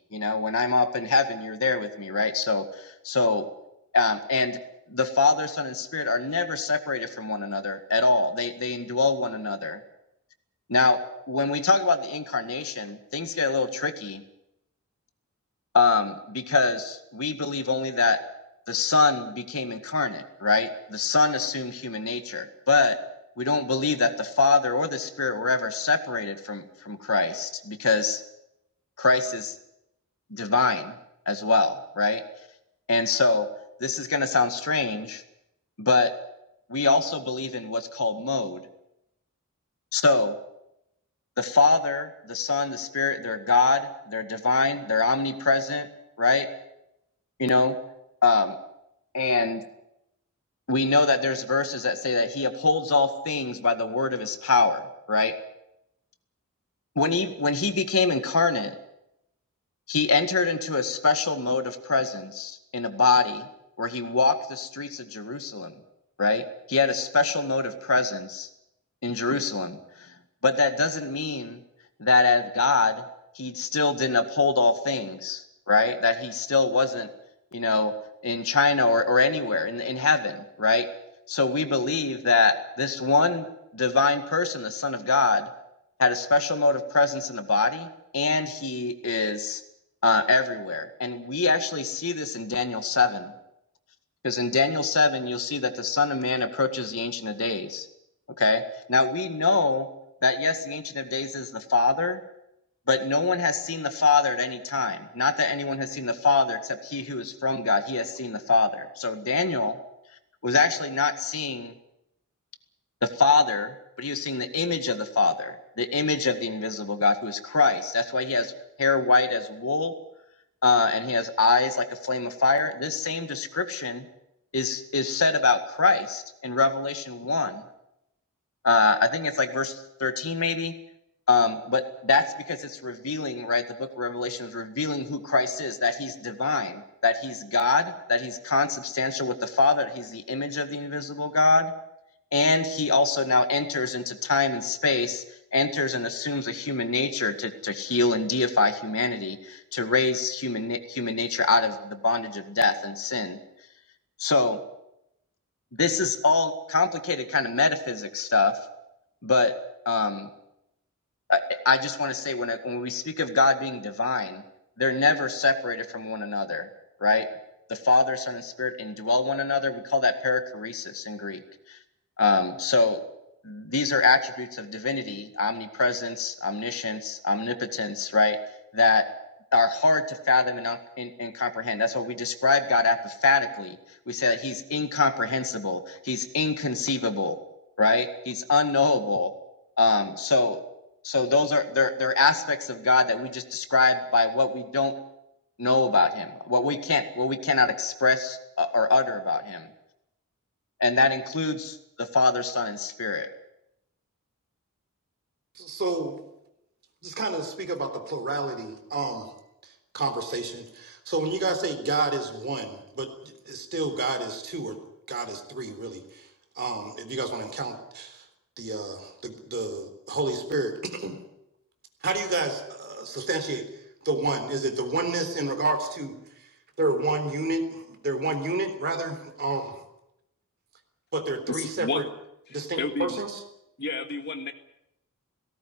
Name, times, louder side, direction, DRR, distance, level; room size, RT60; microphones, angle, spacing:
voice 1, 0.0-2.7 3.0-3.5 3.9-4.6 4.9-9.8 10.7-11.0 11.3-14.2 15.7-18.2 18.7-23.0 23.4-28.2 29.0-29.5 30.3-30.9 31.3-32.2 32.9-33.5 33.8-35.2 35.8-36.1 36.7-38.6 39.9-40.4 41.4-45.9 46.2-46.5 47.4-47.8 48.2-48.6 49.1-49.6 50.7-54.8 55.1-55.3 57.0-58.7 59.9-63.5 63.8-65.7 66.2-68.5 69.0-69.8 70.4-71.6 72.0-73.0 73.4-77.1 77.5-77.9 78.2-80.9 81.3-83.5 83.7-85.5 86.0-87.9 88.1-89.6 90.0-93.3 94.2-97.9 98.4-98.6 98.9-99.9 100.2-102.2 102.9-109.8 110.4-111.7 113.0-118.5 118.8-119.9 120.6-124.1 124.5-127.6 128.6-130.7 131.3-141.7 142.3-145.2 145.5-153.4 154.2-154.6 155.8-158.5 159.2-159.5 159.9-160.3 161.3-164.4 164.8-166.7 167.0-167.3 167.7-171.4 172.2-173.0 173.4-178.4 178.7-179.1 179.5-183.8 184.1-187.4 187.8-189.3 189.8-190.6 191.0-194.9 195.6-199.7 200.8-203.3, left 3 dB, 80° left, 9 dB, 2.0 m, -24 dB
voice 2, 205.6-206.2 207.0-209.3 209.9-214.8 215.1-216.3 216.6-218.3 218.6-221.2 222.0-223.7 224.0-226.2 226.8-229.8 231.1-232.0 232.5-233.3, right 2 dB, 50° right, 7 dB, 3.6 m, -29 dB
voice 3, 231.5-232.1 232.5-233.2 233.8-234.5, left 3 dB, 50° left, 8 dB, 1.9 m, -31 dB
18.0 x 18.0 x 9.7 m, 0.81 s
head